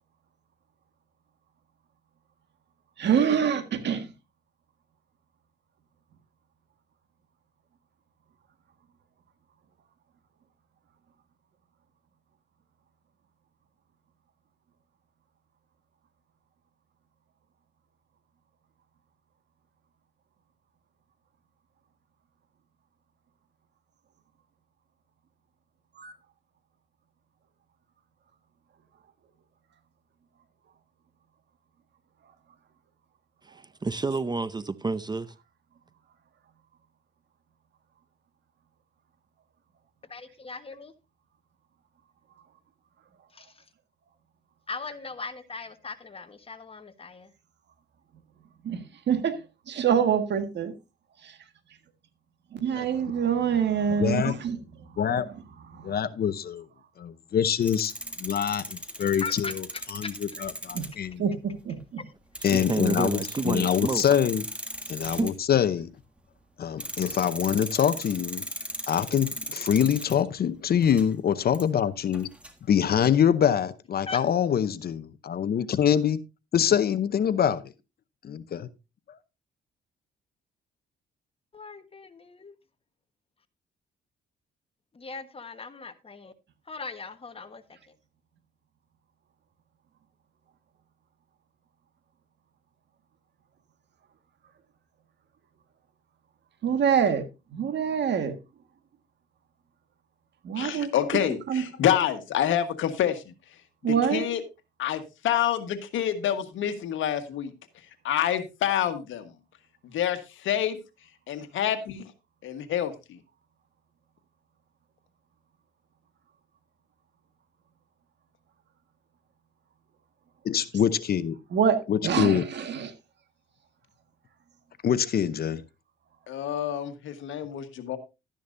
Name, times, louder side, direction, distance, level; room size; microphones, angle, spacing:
voice 1, 3.0-4.1 26.0-26.1 48.6-49.4 49.7-50.7 51.2-51.4 52.6-56.0 60.4-60.5 60.7-60.9 61.2-62.0 96.6-98.4 100.4-101.7 102.0-102.1 103.8-104.4 121.5-122.9, right 7 dB, 60° right, 1.7 m, -26 dB
voice 2, 33.4-35.3 62.5-64.0 65.0-65.3, right 3 dB, 20° right, 0.6 m, -29 dB
voice 3, 40.1-40.9 43.3-43.6 44.7-47.3 59.1-60.1 74.1-74.2 81.5-82.5 84.9-86.3 86.7-87.9, left 4 dB, 30° left, 1.3 m, -39 dB
voice 4, 53.9-54.3 55.0-55.3 55.8-56.7 57.0-57.9 58.2-59.6 59.9-60.1 60.4-61.2 62.4-63.2 63.4-64.4 64.9-65.9 66.6-68.4 68.9-72.3 72.7-76.2 76.5-77.7 78.2-78.7 120.4-121.4 121.9-122.4 124.8-125.6, left 8 dB, 50° left, 0.7 m, -25 dB
sound 1, 57.6-61.1 61.8-61.9 62.3-65.3 66.8-70.1 70.7-71.1 71.5-71.6 72.1-73.0, right 1 dB, 5° right, 1.6 m, -37 dB
voice 5, 100.5-103.3 103.8-104.4 104.8-107.5 108.0-109.3 109.8-110.8 111.3-112.1 112.4-113.2 126.3-128.0, left 10 dB, 80° left, 1.5 m, -27 dB
12.5 x 10.0 x 2.6 m
cardioid pair, 90°, 20 cm